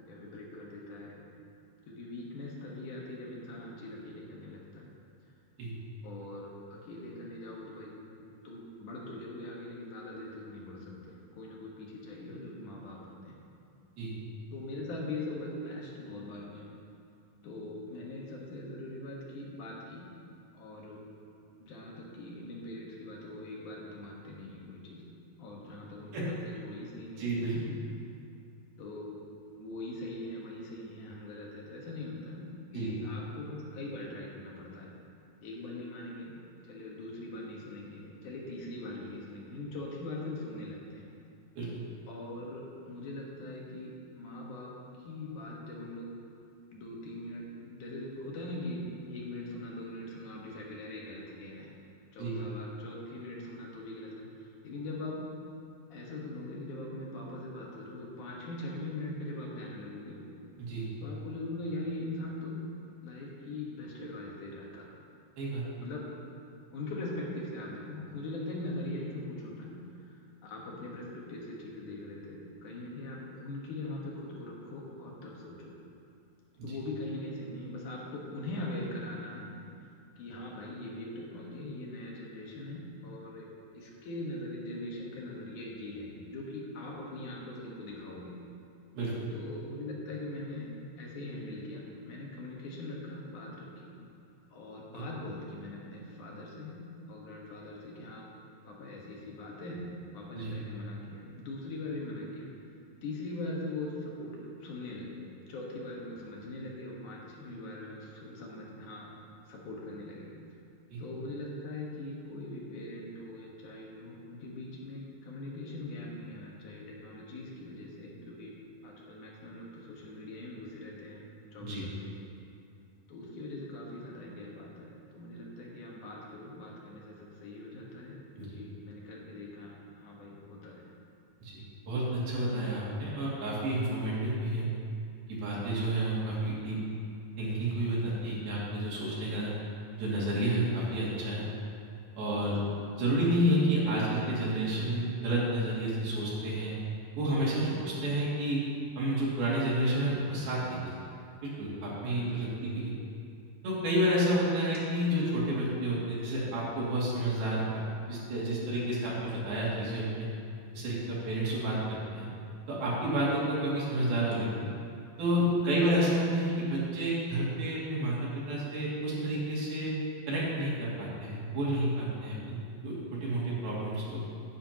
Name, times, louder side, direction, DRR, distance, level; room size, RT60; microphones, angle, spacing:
voice 1, 0.1-1.2 1.9-4.9 6.0-7.9 8.2-13.4 14.5-16.7 17.4-20.1 20.5-21.0 21.6-25.0 25.4-27.8 28.8-29.1 29.6-32.4 32.7-34.9 35.4-36.3 36.6-41.0 42.1-44.7 45.0-46.1 46.7-51.7 52.1-54.3 54.6-55.2 55.9-60.2 61.0-62.6 63.0-64.9 65.8-66.0 66.7-69.8 70.1-75.8 76.6-79.5 80.2-83.5 83.7-88.3 89.3-90.7 91.0-93.9 94.5-96.8 97.1-98.3 98.6-99.9 100.1-102.5 103.0-105.2 105.5-109.1 109.5-110.3 111.0-118.5 118.8-122.1 123.1-130.8 142.5-142.7 147.7-147.9 152.1-152.5 165.7-166.0, left 2 dB, 65° left, -3 dB, 2.8 m, -41 dB
voice 2, 27.2-27.6 32.7-32.9 41.6-41.8 52.2-52.4 60.6-60.9 65.4-65.6 88.9-89.3 94.9-95.0 100.3-100.6 110.9-111.0 121.6-121.8 128.4-128.5 131.4-134.7 135.3-136.8 137.4-139.5 140.0-141.5 142.2-142.5 143.0-146.8 147.2-148.6 149.0-150.8 151.4-152.9 153.6-157.8 158.1-160.3 160.7-162.3 162.7-164.7 165.2-169.9 170.3-172.6 172.8-174.2, right 1 dB, 85° right, -7 dB, 4.3 m, -30 dB
15.0 x 10.0 x 3.0 m, 2.4 s
omnidirectional pair, 4.1 m